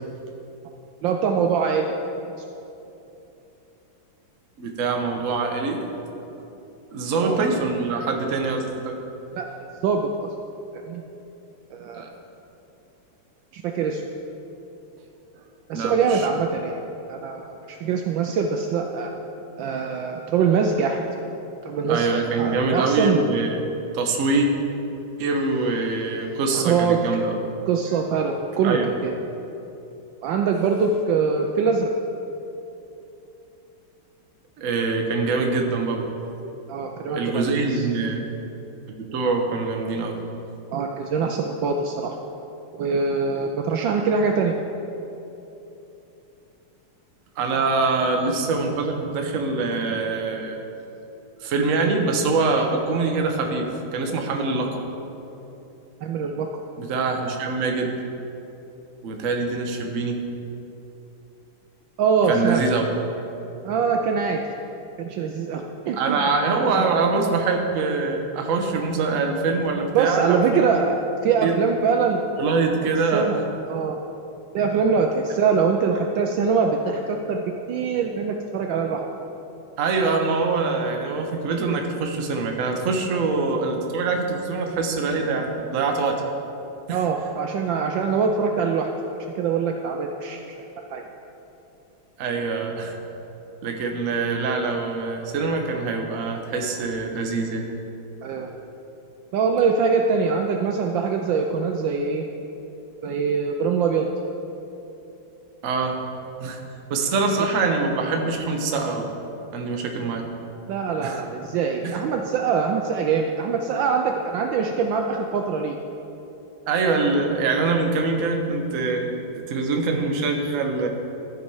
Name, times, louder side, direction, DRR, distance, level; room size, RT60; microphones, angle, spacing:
voice 1, 1.0-1.9 2.3-2.4 7.2-7.4 9.3-10.3 10.8-11.0 11.7-12.0 13.5-14.0 15.7-16.8 17.1-19.1 19.6-21.0 21.7-22.1 22.4-23.2 26.5-27.0 27.7-29.1 30.2-31.9 36.7-37.9 40.7-42.2 42.7-44.5 56.0-56.5 57.2-57.3 62.0-62.6 63.6-64.4 65.0-66.2 69.9-72.2 73.1-74.0 74.5-79.0 83.4-83.5 86.9-88.9 89.4-90.6 90.9-91.0 98.2-98.6 99.3-102.2 103.0-104.1 110.7-115.8, right 5 dB, 75° right, 3 dB, 1.1 m, -23 dB
voice 2, 4.6-5.8 6.9-9.0 11.9-12.1 15.7-16.3 21.9-23.6 23.9-24.5 25.2-27.4 28.6-29.0 34.6-36.1 37.1-38.2 38.9-40.2 47.4-50.6 51.4-54.8 56.8-58.0 59.0-60.2 62.3-62.9 66.0-70.6 71.4-71.6 72.4-73.4 79.8-86.2 86.9-87.0 92.2-93.0 93.6-97.6 105.6-106.0 106.4-106.6 106.9-109.1 109.5-110.2 111.0-111.2 111.8-112.0 116.7-119.2 119.5-120.9, right 3 dB, 55° right, 2 dB, 0.9 m, -24 dB
13.0 x 5.4 x 4.7 m, 3.0 s
omnidirectional pair, 2.4 m